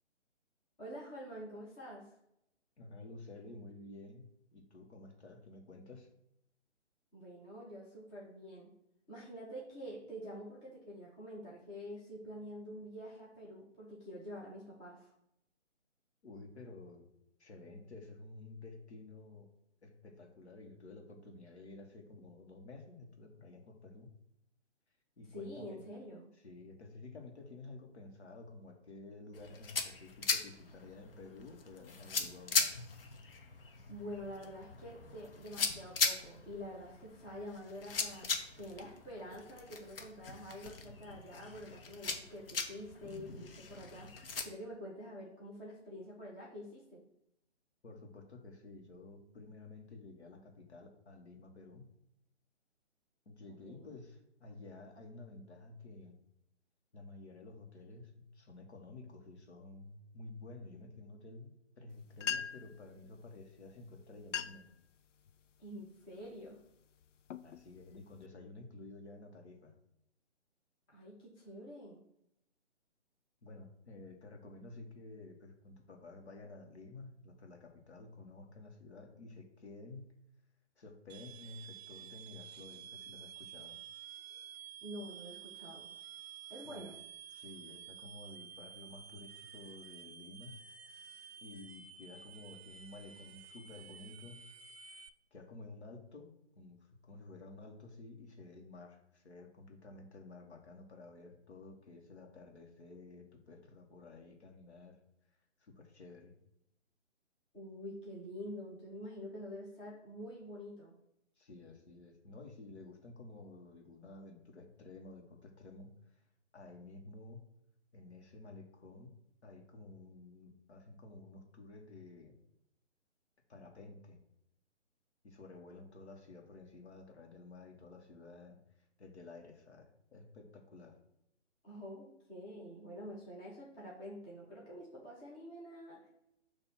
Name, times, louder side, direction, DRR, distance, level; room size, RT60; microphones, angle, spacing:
voice 1, 0.8-2.1 7.1-8.7 9.1-15.1 25.3-26.3 33.6-38.3 38.6-44.1 44.4-47.0 53.6-53.9 65.6-66.6 70.9-72.0 84.8-85.9 86.5-87.0 107.5-110.9 131.6-136.1, equal, 10° left, -5 dB, 0.5 m, -47 dB
voice 2, 2.8-4.3 4.5-6.1 16.2-17.1 17.4-19.5 19.8-24.1 25.2-25.8 26.4-32.8 47.8-51.9 53.2-56.2 56.9-64.7 67.4-69.7 73.4-80.1 80.8-83.8 86.6-86.9 87.3-90.6 91.4-94.4 95.3-105.0 105.6-106.3 111.4-116.0 116.5-117.5 117.9-119.1 119.4-122.4 123.5-124.2 125.2-128.6 129.0-131.0, left 3 dB, 65° left, 3 dB, 1.6 m, -52 dB
sound 1, 29.3-44.4, left 5 dB, 50° left, 0.9 m, -39 dB
sound 2, 61.9-62.0 62.2-62.8 63.7-63.8 64.2-64.8 65.3-65.6 66.2-66.5 67.0-68.3, left 8 dB, 85° left, 0.5 m, -40 dB
sound 3, 81.1-95.1, right 9 dB, 60° right, 0.5 m, -51 dB
6.7 x 2.9 x 5.8 m, 0.80 s
figure-of-eight pair, 145°, 36 cm